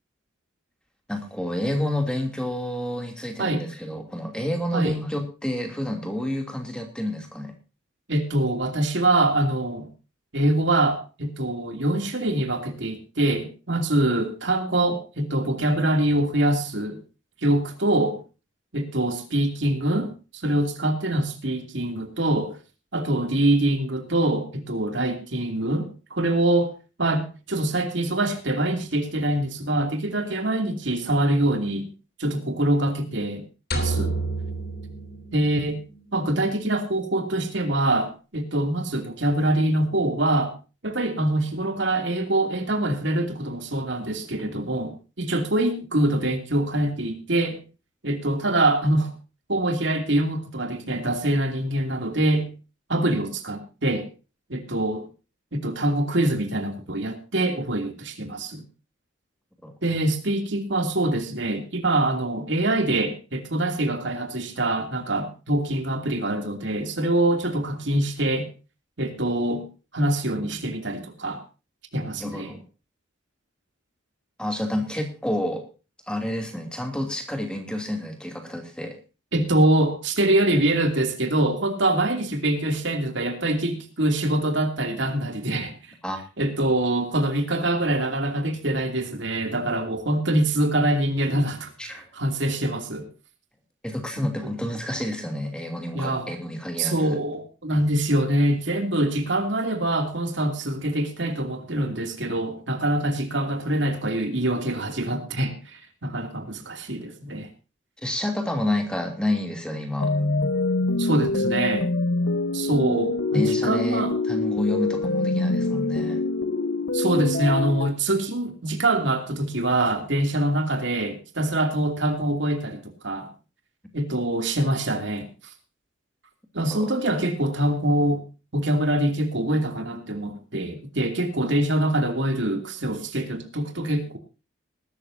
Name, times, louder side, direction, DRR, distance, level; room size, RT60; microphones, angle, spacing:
voice 1, 1.1-7.6 59.6-59.7 72.2-72.6 74.4-75.6 76.1-79.0 86.0-86.2 91.8-92.1 93.8-97.2 108.0-110.1 113.3-116.2 126.7-126.9, left 1 dB, 5° left, 4 dB, 2.8 m, -29 dB
voice 2, 8.1-9.9 10.3-17.0 17.4-18.2 18.7-22.6 22.9-26.7 27.0-31.9 32.2-33.4 33.7-34.2 35.3-35.8 36.1-40.5 40.8-47.6 48.0-49.1 49.5-52.5 52.9-54.1 54.5-55.1 55.5-58.6 59.8-68.5 69.0-69.7 69.9-71.4 71.9-72.5 79.3-85.7 86.4-91.7 92.1-93.1 94.2-94.3 95.9-96.4 96.8-107.5 111.0-111.9 112.5-114.2 116.9-123.3 123.9-125.3 126.5-128.2 128.5-134.2, right 1 dB, 65° right, 5 dB, 2.8 m, -24 dB
sound 1, 33.7-36.0, right 2 dB, 50° left, 3.0 m, -29 dB
sound 2, 110.0-117.9, left 2 dB, 70° left, 1.2 m, -25 dB
20.5 x 13.0 x 2.7 m, 0.32 s
head